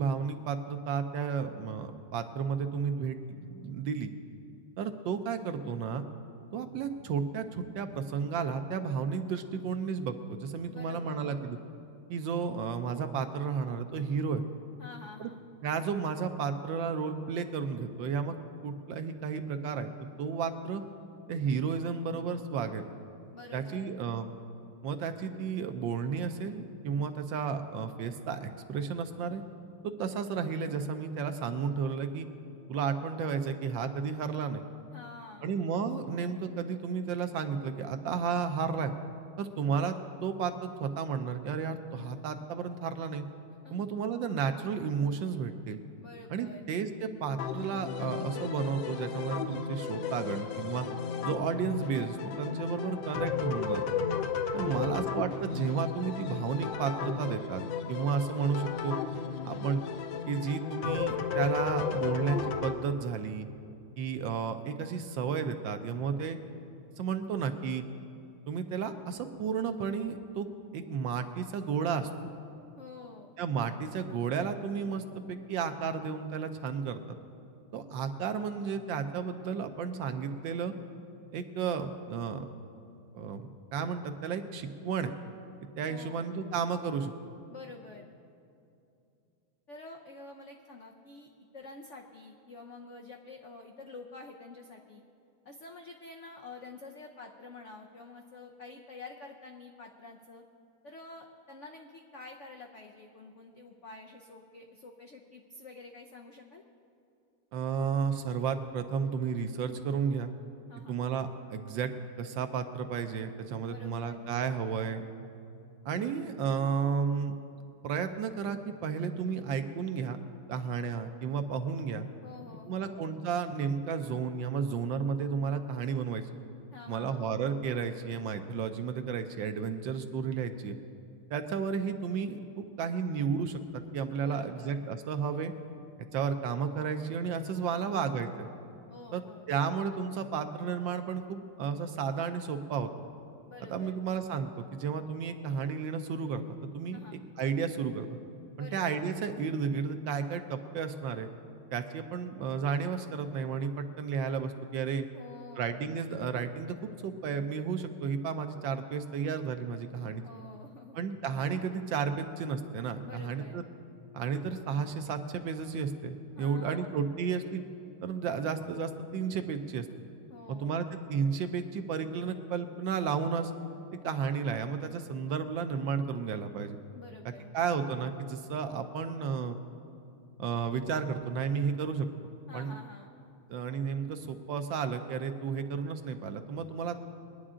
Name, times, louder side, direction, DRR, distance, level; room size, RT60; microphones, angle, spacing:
voice 1, 0.0-4.1 4.8-6.0 6.5-11.6 12.1-14.4 15.2-15.3 15.6-18.4 18.6-20.8 21.3-22.9 23.5-24.3 24.8-29.4 29.8-32.3 32.7-34.6 35.4-38.9 39.4-40.0 40.2-43.2 43.7-45.8 46.3-50.9 51.2-53.8 54.5-57.6 57.9-58.9 59.4-59.8 60.3-63.5 64.0-66.4 67.0-67.9 68.5-70.5 70.7-72.3 73.4-77.2 77.7-80.7 81.3-82.4 83.1-85.1 85.8-87.1 107.5-110.3 110.9-111.9 112.2-115.0 115.8-117.4 117.8-120.2 120.5-122.1 122.7-126.3 126.9-130.8 131.3-135.5 136.1-138.5 139.1-139.2 139.5-142.9 143.7-146.4 146.7-147.0 147.4-148.1 148.6-151.3 151.7-155.1 155.6-156.8 157.0-160.2 160.9-163.6 164.1-167.6 168.0-169.9 170.5-173.5 173.9-176.8 177.2-179.6 180.4-182.1 182.5-182.7 183.5-187.0, right 6 dB, 70° right, 8 dB, 1.3 m, -32 dB
voice 2, 10.7-11.4 14.8-15.5 23.3-24.0 34.9-35.5 43.6-43.9 46.0-46.7 54.6-55.2 72.8-73.3 85.9-86.3 87.5-88.1 89.7-91.3 91.5-95.0 95.4-100.4 100.8-106.6 110.7-111.0 113.7-114.3 122.2-123.0 126.7-127.3 134.2-134.9 137.7-138.2 138.9-139.4 143.5-144.0 146.9-147.2 148.6-149.0 155.1-155.8 160.2-161.0 163.0-163.7 166.4-166.9 170.3-170.7 176.9-177.5 182.5-183.1, left 3 dB, 85° left, 2 dB, 0.6 m, -48 dB
sound 1, 47.4-62.7, left 7 dB, 70° left, 1.4 m, -34 dB
22.0 x 9.7 x 3.7 m, 2.6 s
omnidirectional pair, 2.3 m